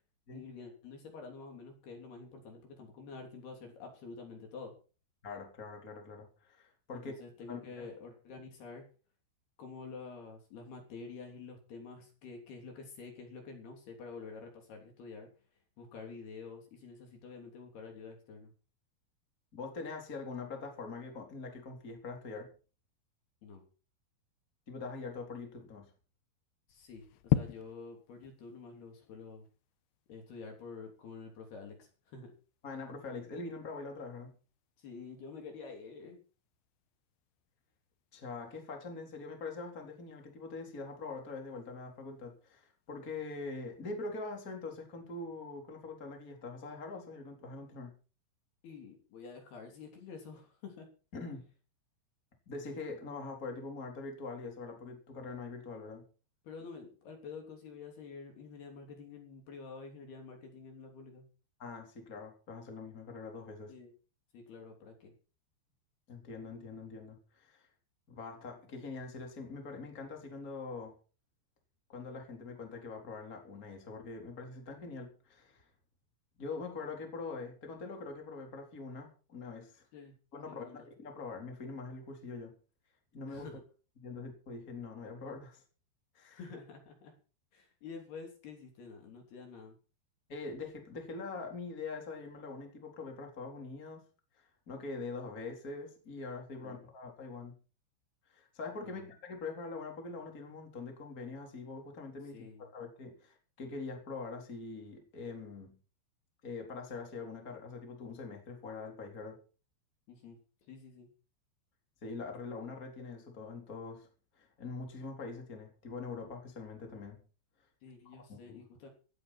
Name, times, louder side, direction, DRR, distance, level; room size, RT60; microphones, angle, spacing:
voice 1, 0.3-4.7 6.9-8.8 9.6-15.3 15.8-18.5 23.4-23.6 26.7-29.5 30.1-32.3 34.8-36.2 48.6-50.9 56.4-61.3 63.7-63.9 64.3-65.1 79.9-80.2 80.5-80.8 83.3-83.6 86.3-87.1 87.5-89.8 96.6-96.8 98.8-99.1 102.3-102.7 110.1-110.4 110.7-111.1 117.8-118.9, left 4 dB, 60° left, 3 dB, 5.0 m, -48 dB
voice 2, 5.2-7.1 7.5-7.9 19.5-22.5 24.7-25.9 32.6-34.3 38.1-47.9 51.1-51.4 52.5-56.0 61.6-63.7 66.1-67.6 68.1-70.9 71.9-75.6 76.4-79.8 80.3-82.5 83.1-83.5 84.0-85.6 86.1-86.4 90.3-94.0 94.7-97.6 98.3-105.7 106.4-109.4 112.0-114.1 114.4-117.2 118.3-118.6, left 3 dB, 20° left, 2 dB, 3.8 m, -43 dB
sound 1, 26.7-43.8, left 13 dB, 75° left, 2.7 m, -43 dB
16.5 x 14.5 x 4.4 m, 0.37 s
omnidirectional pair, 5.4 m